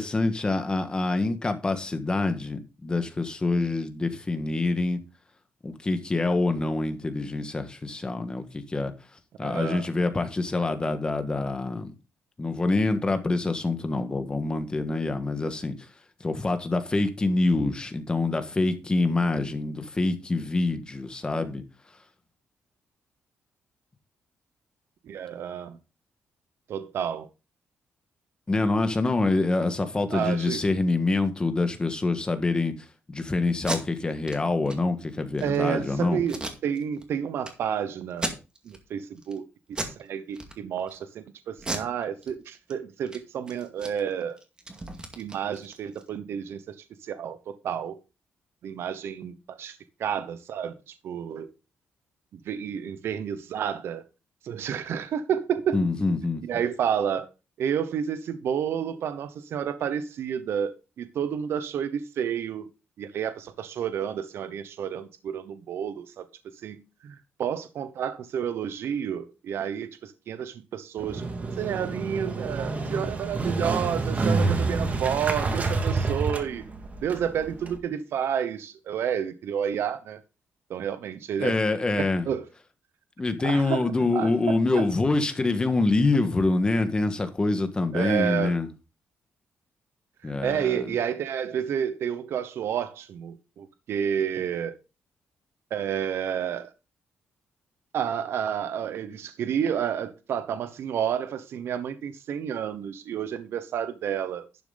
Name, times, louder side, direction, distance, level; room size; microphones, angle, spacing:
voice 1, 0.0-5.0 5.6-8.9 9.4-11.9 12.4-15.7 16.2-21.6 28.5-32.7 33.1-36.2 55.7-56.4 81.4-82.3 83.2-88.7 90.2-90.8, left 3 dB, 20° left, 1.5 m, -26 dB
voice 2, 9.4-9.9 19.4-19.5 25.0-25.8 26.7-27.3 30.1-30.6 35.4-38.3 38.6-44.4 45.2-46.7 47.0-48.0 48.6-51.5 52.4-54.0 54.4-55.8 56.4-57.3 57.6-62.7 63.0-66.2 66.6-71.2 71.6-76.6 77.0-80.2 80.7-81.6 82.0-82.4 83.4-83.9 84.1-84.8 87.9-88.6 90.2-94.8 95.7-96.7 97.9-104.5, right 8 dB, 70° right, 0.9 m, -30 dB
Packing tape duct tape, 33.5-33.8 34.2-34.4 34.7-34.8 35.2-35.6 36.3-37.0 37.4-37.5 38.1-38.8 39.2-39.4 39.7-40.0 40.3-41.0 41.6-42.7 43.0-43.2 43.5-46.1, right 2 dB, 20° right, 2.1 m, -35 dB
Motorcycle, 71.0-77.8, right 3 dB, 35° right, 2.2 m, -28 dB
11.5 x 7.0 x 3.9 m
cardioid pair, 125°, 4 cm